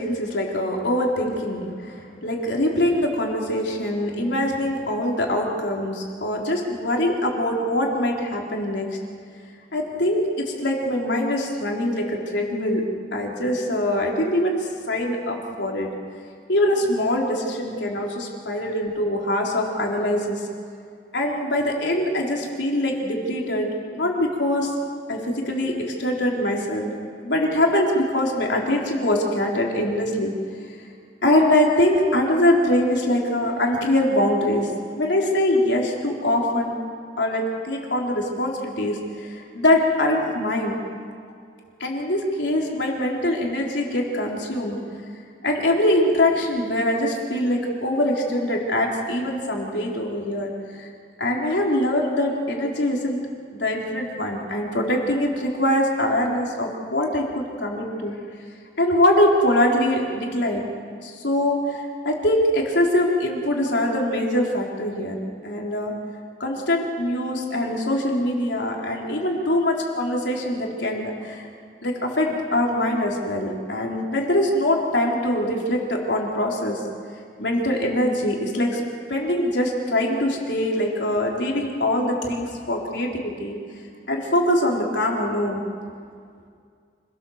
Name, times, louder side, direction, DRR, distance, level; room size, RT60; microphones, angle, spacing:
voice 1, 0.0-8.9 9.7-12.8 13.1-15.9 16.5-20.5 21.1-24.7 25.1-26.9 27.2-30.3 31.2-34.7 34.9-36.7 37.2-40.8 41.8-44.8 45.4-50.5 50.8-50.9 51.2-53.2 53.5-58.2 58.8-60.7 61.0-65.9 66.4-71.5 71.8-76.8 77.4-78.8 79.1-83.6 84.1-85.7, left 1 dB, 85° left, -1 dB, 3.7 m, -23 dB
26.5 x 16.5 x 7.2 m, 2.2 s
head